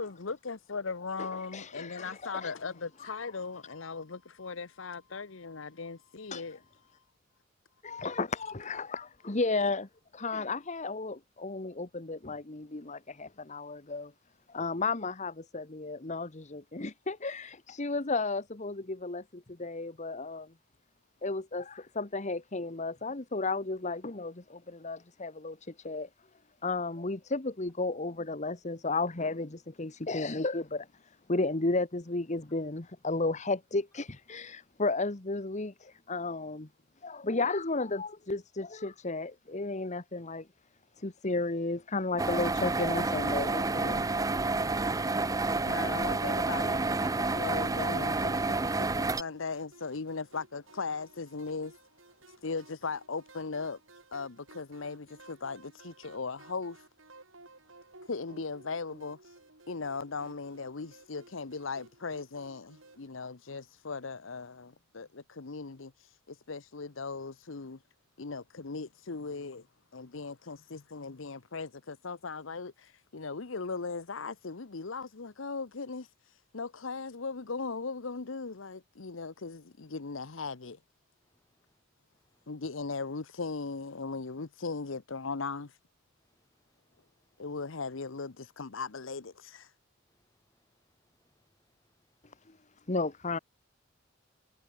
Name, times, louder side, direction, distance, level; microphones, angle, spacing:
voice 1, 0.0-6.6 45.6-51.7 52.4-53.8 54.1-56.8 58.1-59.3 59.7-65.9 66.3-67.8 68.2-69.7 69.9-76.1 76.5-80.8 82.5-85.7 87.4-89.7, left 4 dB, 70° left, 0.9 m, -38 dB
voice 2, 1.2-2.5 3.0-3.1 6.3-6.4 7.8-14.1 14.5-20.5 21.2-26.1 26.6-36.7 37.0-40.5 41.0-44.0 92.5-92.6 92.9-93.4, left 3 dB, 35° left, 1.3 m, -33 dB
sound 1, 42.2-49.2, right 3 dB, 15° right, 0.7 m, -29 dB
sound 2, 49.3-63.1, right 2 dB, 75° right, 6.8 m, -57 dB
voice 3, 57.6-57.9 81.3-81.4 86.4-87.1 90.1-90.2 90.6-90.7 91.1-91.6 92.0-92.1, left 1 dB, 15° left, 4.7 m, -76 dB
head